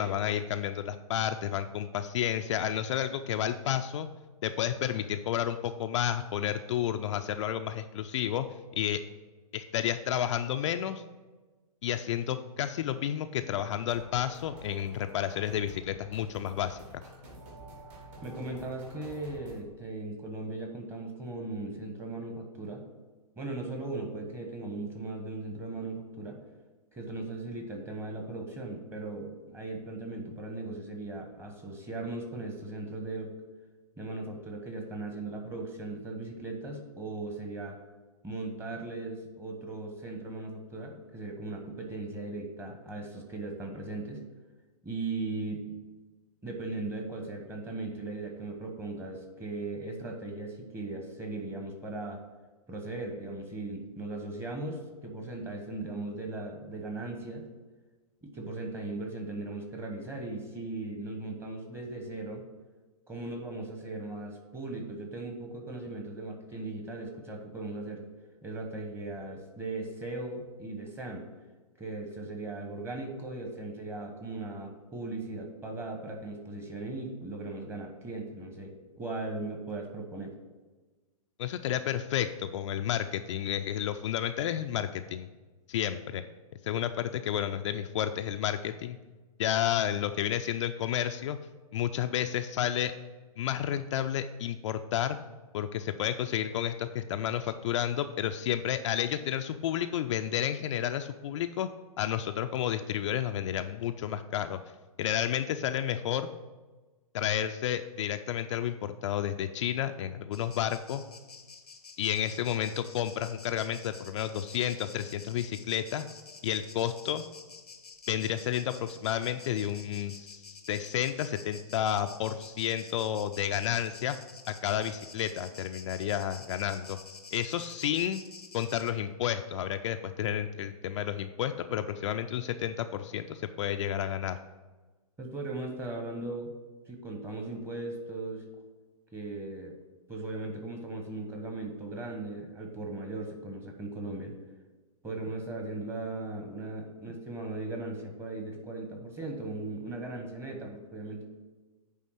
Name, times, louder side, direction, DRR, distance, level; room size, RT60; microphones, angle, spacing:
voice 1, 0.0-4.1 4.4-8.5 8.8-9.0 9.5-11.0 11.8-16.8 81.4-85.3 85.7-86.2 86.6-89.0 89.4-91.4 91.7-92.9 93.4-95.2 95.5-101.7 102.0-104.6 105.0-106.3 107.1-111.0 112.0-116.1 116.4-117.2 118.1-120.4 120.7-124.2 124.5-127.0 127.3-128.2 128.5-134.4, left 10 dB, 50° left, 7 dB, 0.4 m, -31 dB
sound 1, 13.9-19.6, right 1 dB, 45° right, 2.6 m, -49 dB
voice 2, 18.2-22.8 23.4-26.4 26.9-33.3 34.0-37.8 38.2-44.2 44.8-45.8 46.4-52.2 52.7-57.5 58.2-62.4 63.1-68.0 68.4-71.2 71.8-80.3 135.2-136.5 136.9-138.4 139.1-139.7 140.1-144.3 145.0-151.3, right 2 dB, 10° right, 3 dB, 1.2 m, -38 dB
sound 2, 110.3-128.9, left 5 dB, 85° left, 0.8 m, -50 dB
9.2 x 3.5 x 6.4 m, 1.3 s
figure-of-eight pair, 115°, 19 cm